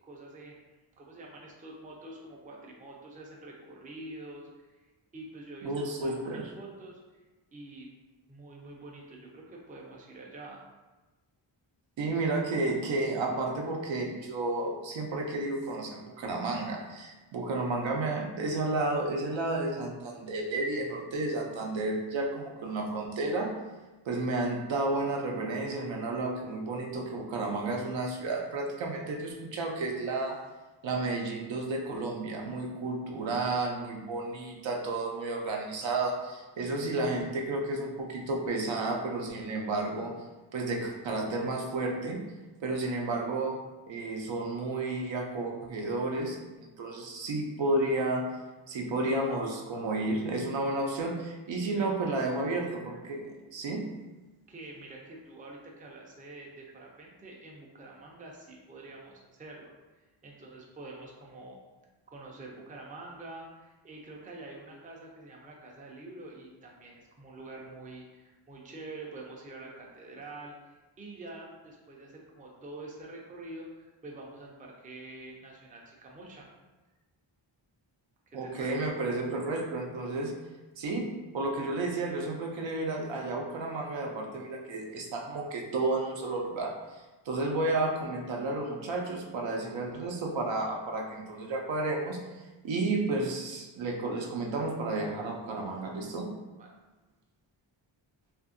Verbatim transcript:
cosas en, ¿cómo se llaman estos motos? Como cuatrimotos, se hacen recorridos. Y pues yo he visto Uf, como unas fotos y muy, muy bonito. Yo creo que podemos ir allá. sí, mira que, que aparte porque yo siempre he querido conocer Bucaramanga. Bucaramanga me, ese lado, ese lado de Santander y el norte de Santander, ya como con la frontera, pues me han dado buenas referencias, me han hablado que es muy bonito, que Bucaramanga es una ciudad, prácticamente yo he escuchado que es la, la Medellín dos de Colombia, muy cultural, muy bonita, todo muy organizado. Eso sí, la gente creo que es un poquito pesada, pero sin embargo, pues de carácter más fuerte, pero sin embargo eh, son muy acogedores, entonces sí podría, sí podríamos como ir, es una buena opción, y si no, pues la dejo abierta, porque sí, Que mira que tú ahorita que hablaste de, de parapente, en Bucaramanga sí podríamos hacerlo. Entonces podemos como conocer Bucaramanga. Eh, creo que allá hay una casa que se llama la Casa del Libro y también es como un lugar muy, muy chévere. Podemos ir a la catedral y ya después de hacer como todo este recorrido, pues vamos al Parque Nacional Chicamocha. ¿Qué te ok, me parece? parece perfecto, entonces sí, por lo que yo le decía, yo siempre quería ir a- allá a Bucaramanga, y aparte mira que está como que todo en un solo lugar, entonces voy a comentarle a los muchachos para decirle el resto, para, para que entonces ya cuadremos, y pues le co- les comentamos para viajar a Bucaramanga, ¿listo? Vale.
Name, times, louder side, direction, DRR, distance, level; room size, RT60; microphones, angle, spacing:
voice 1, 0.0-4.8 5.1-7.0 7.5-7.9 8.3-10.6 51.6-51.9 54.5-59.7 60.2-61.6 62.1-76.5 78.3-78.8 96.6-96.7, right 2 dB, 20° right, -2 dB, 0.4 m, -46 dB
voice 2, 5.6-6.4 12.0-23.5 24.1-30.4 30.8-40.1 40.5-42.2 42.6-43.6 43.9-48.3 48.7-53.8 78.3-80.3 80.8-81.1 81.3-86.7 87.3-92.2 92.6-96.3, right 2 dB, 75° right, 1 dB, 0.6 m, -32 dB
2.6 x 2.5 x 2.5 m, 1.2 s
wide cardioid pair, 95°, 46 cm